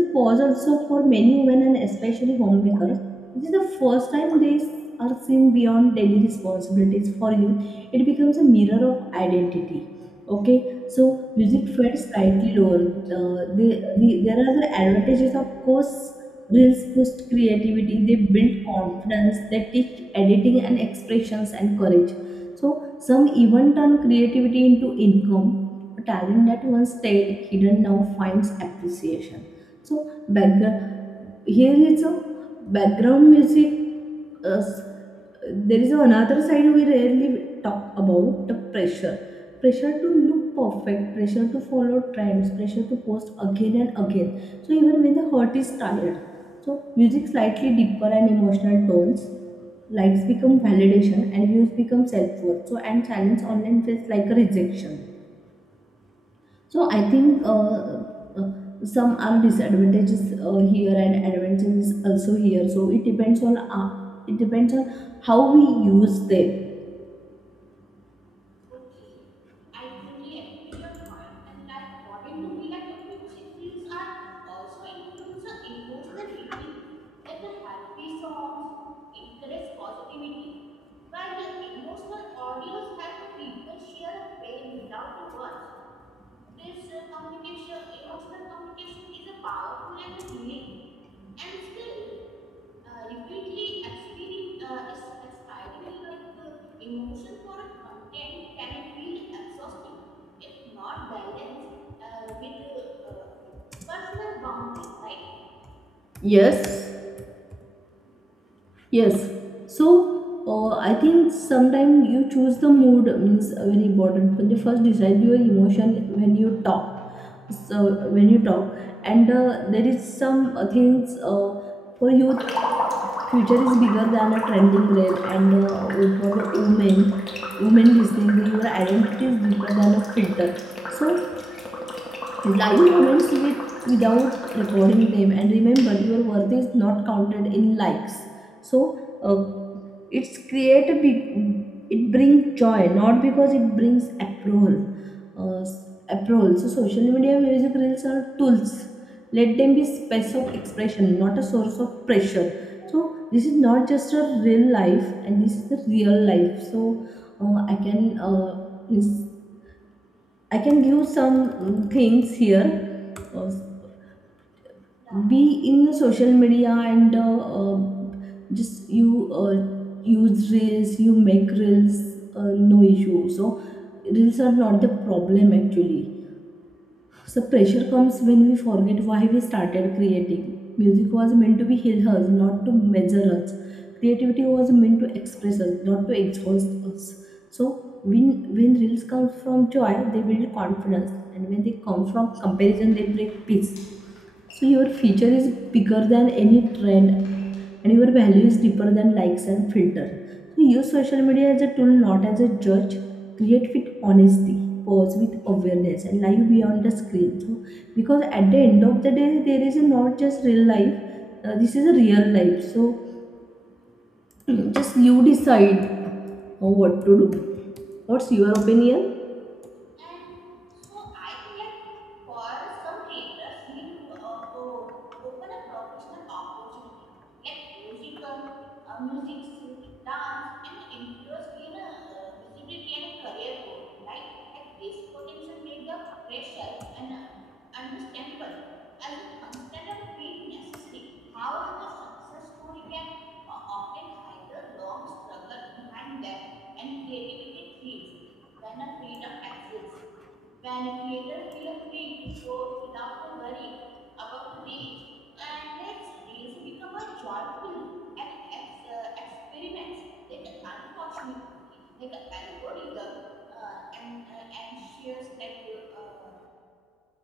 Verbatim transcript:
Pause also for many women and especially homemakers. This is the first time they are seen beyond daily responsibilities for you. It becomes a mirror of identity. Okay, so music felt slightly lower. Uh, the, the, there are the advantages, of course. Reels boost creativity, they build confidence, they teach editing and expressions and courage. So some even turn creativity into income. A talent that once stayed hidden now finds appreciation. So background here is a background music. Uh, s- there is another side we rarely talk about, the pressure. Pressure to look perfect, pressure to follow trends, pressure to post again and again. So even when the heart is tired. So music slightly deeper and emotional tones. Likes become validation and views become self-worth. So and silence online feels like a rejection. So I think uh, uh, some are disadvantages uh, here and advantages also here. So it depends on uh, it depends on how we use them. I truly agree with your point, and like according to me, like the music reels are also influence the emotional eating, like the happy songs encourage positivity, while the emotional audios help people share a pain without the words. This uh, communication, emotional communication, is a powerful and a healing, and still uh, repeatedly experien uh, is expiring like uh, emotion for a content can feel exhausting if not balanced uh, with uh, uh, personal boundaries, right? Yes, yes. So uh, I think sometimes you choose the mood means uh, very important. When you first decide your emotion when you talk. So when you talk, and uh, there is some uh, things uh, for youth. Future is bigger than a trending reel, and uh, for the women, women listening, your identity is deeper than a filter. So live moments with without recording them, and remember your worth is not counted in likes. So uh, it's create a big, it brings joy not because it brings approval. uh, Approval. So social media music reels are tools, let them be space of expression, not a source of pressure. So this is not just a real life, and this is the real life. So uh, I can uh, is- I can give some mm, things here. Uh, Yeah. Be in the social media, and uh, uh, just you uh, use reels, you make reels, uh, no issue. So reels are not the problem actually. So pressure comes when we forget why we started creating. Music was meant to be heal us, not to measure us. Creativity was meant to express us, not to exhaust us. So when when reels come from joy, they build confidence, and when they come from comparison, they break peace. So your future is bigger than any trend, and your value is deeper than likes and filter. So use social media as a tool, not as a judge. Create with honesty, pause with awareness, and live beyond the screen. So because at the end of the day, there is a not just real life. Uh, this is a real life. So just you decide uh, what to do. What's your opinion? And so I think like for some creators need to uh, o- open a professional opportunity like musical, uh, music, dance, and influence gain a uh, visibility and a career growth, right? Like this potential make the pressure and uh, understandable as a constant and feel necessary. However, the success story can uh, often hide the long struggle behind them, and creativity thrives when a freedom exists. When a creator feel free to grow without a worry about reach, and let's reels become a joyful and ex, uh, experiments. Like unfortunately, like algorithm uh, and uh, anxious like uh,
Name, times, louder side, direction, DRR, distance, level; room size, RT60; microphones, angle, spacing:
voice 1, 0.0-3.0 3.3-9.9 10.3-16.0 16.5-22.2 22.6-25.6 26.1-29.4 29.9-30.9 31.2-32.3 32.6-33.9 34.4-34.9 35.4-39.3 39.6-46.2 46.7-49.3 49.9-55.0 56.7-64.0 64.3-66.6 106.2-106.9 108.9-109.3 109.7-121.7 122.0-122.5 123.3-127.1 127.6-130.6 130.9-131.4 132.4-138.2 138.7-139.6 140.1-145.0 145.4-145.8 146.1-148.9 149.3-150.5 150.8-158.6 158.9-159.3 160.5-163.6 165.1-168.1 168.5-173.7 174.0-176.1 177.1-187.1 187.6-187.8 188.0-193.8 194.6-197.4 197.8-200.2 200.6-203.1 203.4-211.0 211.4-213.0 214.5-216.2 216.6-217.5 218.1-219.2, right 2 dB, 10° right, 8 dB, 0.3 m, -19 dB
voice 2, 69.7-74.1 74.5-76.7 77.3-78.6 79.1-80.5 81.1-85.6 86.5-90.7 91.4-92.2 92.9-100.0 100.4-101.6 102.0-103.3 103.9-105.2 150.4-150.5 163.5-163.6 165.1-165.5 220.0-220.3 220.9-221.7 222.3-224.9 225.2-226.7 227.4-228.5 228.9-229.8 230.1-234.2 234.5-237.2 237.7-238.6 239.0-241.0 241.3-243.1 243.5-246.4 246.8-248.0 248.6-249.8 250.6-253.7 254.2-254.9 255.4-256.0 256.3-257.8 258.2-259.3 259.5-259.9 260.3-261.4 262.0-263.2 263.5-264.7 265.0-266.3, right 2 dB, 50° right, -2 dB, 2.2 m, -39 dB
sound 1, 112.6-120.0, right 3 dB, 75° right, 0.7 m, -42 dB
sound 2, 122.3-135.0 135.4-135.5 135.8-135.9, left 1 dB, 10° left, 1.8 m, -31 dB
sound 3, 192.5-197.6, left 2 dB, 85° left, 1.8 m, -50 dB
13.0 x 4.4 x 5.0 m, 2.3 s
supercardioid pair, 75°, 0 cm